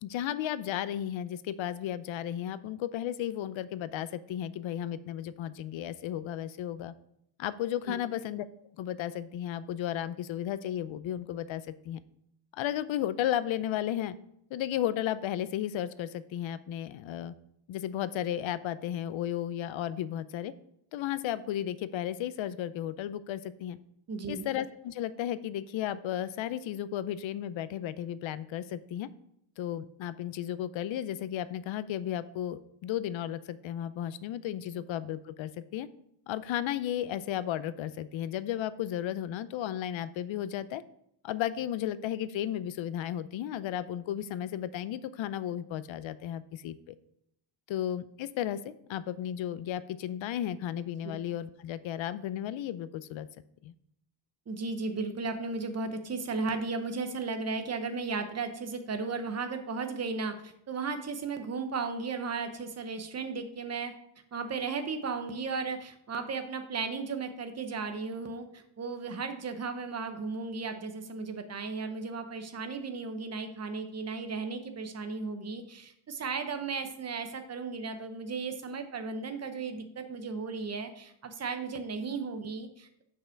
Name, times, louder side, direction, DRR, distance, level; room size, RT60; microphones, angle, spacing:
voice 1, 0.0-6.9 7.4-8.5 8.8-12.0 12.5-14.1 14.5-17.3 17.7-20.5 20.9-23.8 24.3-29.1 29.6-35.9 36.3-40.8 41.2-46.9 47.7-53.3 53.6-53.7, left 11 dB, 85° left, 15 dB, 0.6 m, -34 dB
voice 2, 24.1-24.5 51.0-51.2 54.5-63.9 64.3-83.0, right 4 dB, 35° right, 8 dB, 0.8 m, -35 dB
6.6 x 5.6 x 4.5 m, 0.74 s
wide cardioid pair, 155°, 45 cm